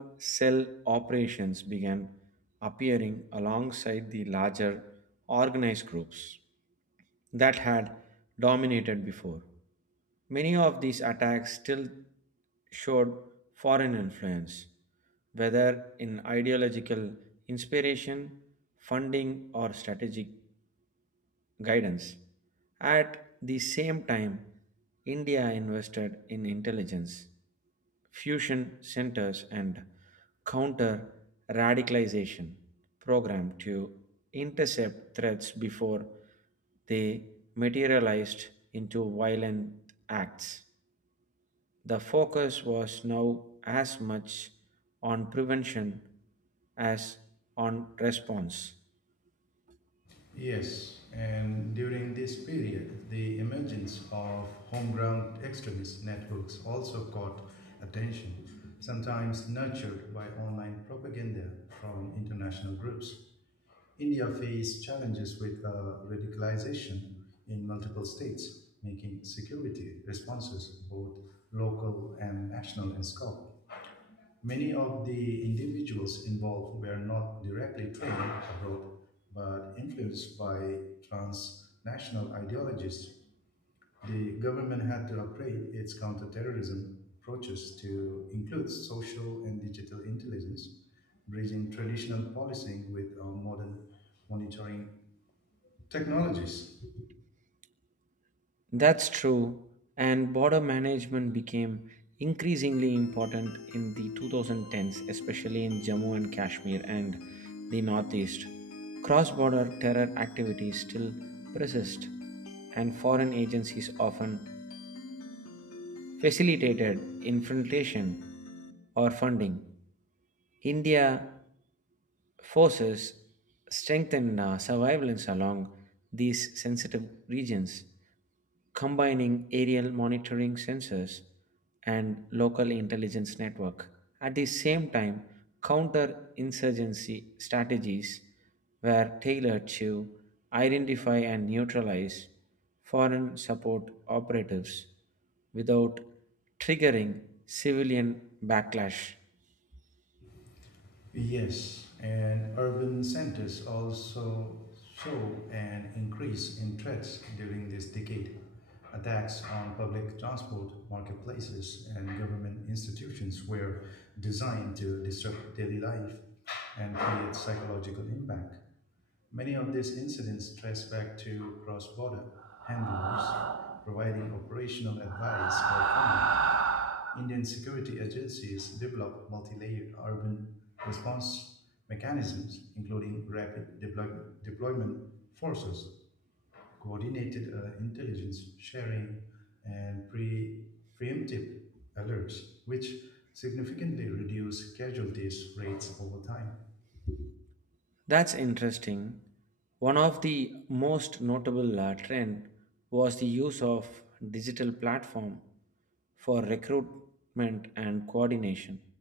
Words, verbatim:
cell operations began appearing alongside the larger organized groups that had dominated before. Many of these attacks still showed foreign influence, whether in ideological inspiration, funding, or strategic guidance. At the same time, India invested in intelligence, fusion centers, and counter radicalization program to intercept threats before they materialized into violent acts. The focus was now as much on prevention as on response. Yes, and during this period, the emergence of homegrown extremist networks also caught attention, sometimes nurtured by online propaganda from international groups. India faced challenges with uh, radicalization in multiple states, making security responses both local and national in scope. Many of the individuals involved were not directly trained abroad but influenced by transnational ideologies. The government had to upgrade its counterterrorism approaches to include social and digital intelligence, bridging traditional policing with uh, modern monitoring technologies. That's true, and border management became increasingly important in the twenty tens, especially in Jammu and Kashmir and the Northeast. Cross border terror activities still persist, and foreign agencies often facilitated infiltration or funding. India forces strengthened uh, surveillance along these sensitive regions, combining aerial monitoring sensors and local intelligence network. At the same time, counter-insurgency strategies were tailored to identify and neutralize foreign support operatives without triggering civilian backlash. Yes, and urban centers also show an increase in threats during this decade. Attacks on public transport, marketplaces, and government institutions were designed to disrupt daily life and create psychological impact. Many of these incidents trace back to cross border handlers providing operational advice or funding. Indian security agencies developed multi-layered urban response mechanisms, including rapid deploy- deployment forces, coordinated uh, intelligence sharing, and pre- preemptive alerts, which significantly reduce casualties rates over time. That's interesting. One of the most notable uh, trend was the use of digital platform for recruitment and coordination.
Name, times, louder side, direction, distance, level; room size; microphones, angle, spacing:
voice 1, 0.0-2.1 2.6-4.8 5.3-6.4 7.3-7.9 8.4-9.4 10.3-11.9 12.7-13.2 13.6-14.6 15.3-17.2 17.5-18.3 18.8-20.3 21.6-22.1 22.8-23.1 23.4-24.4 25.1-27.2 28.1-29.8 30.5-31.1 31.5-32.5 33.1-33.9 34.3-36.1 36.9-37.3 37.6-39.8 40.1-40.6 41.8-44.5 45.0-46.0 46.8-47.2 47.6-48.7 98.7-99.6 100.0-101.8 102.2-108.5 109.0-111.1 111.5-112.0 112.7-114.5 116.2-118.2 119.0-119.6 120.6-121.2 122.4-123.1 123.7-125.7 126.1-127.8 128.7-131.2 131.8-133.9 134.2-135.3 135.6-138.2 138.8-140.1 140.5-142.3 142.9-144.8 145.5-146.0 146.6-149.1 198.1-199.1 199.8-202.5 202.9-203.9 204.2-205.4 206.2-206.9 207.4-208.8, right 3 dB, 35° right, 1.0 m, -29 dB
voice 2, 50.1-63.2 63.7-67.1 67.5-71.2 71.5-73.4 73.7-78.9 79.3-83.1 84.0-86.9 87.2-90.7 91.3-93.8 94.3-94.9 95.9-97.0 150.2-166.2 166.5-168.5 169.3-172.3 172.6-173.4 173.9-176.3 177.1-180.5 180.8-181.6 181.9-185.0 185.4-185.9 186.5-189.2 189.6-190.5 191.0-191.5 191.9-196.6 197.1-197.2, left 1 dB, 50° left, 4.8 m, -36 dB
sound 1, 102.7-118.7, left 3 dB, 90° left, 2.3 m, -43 dB
sound 2, 172.6-173.8 175.1-177.2, right 5 dB, 75° right, 0.9 m, -29 dB
25.0 x 23.5 x 6.0 m
head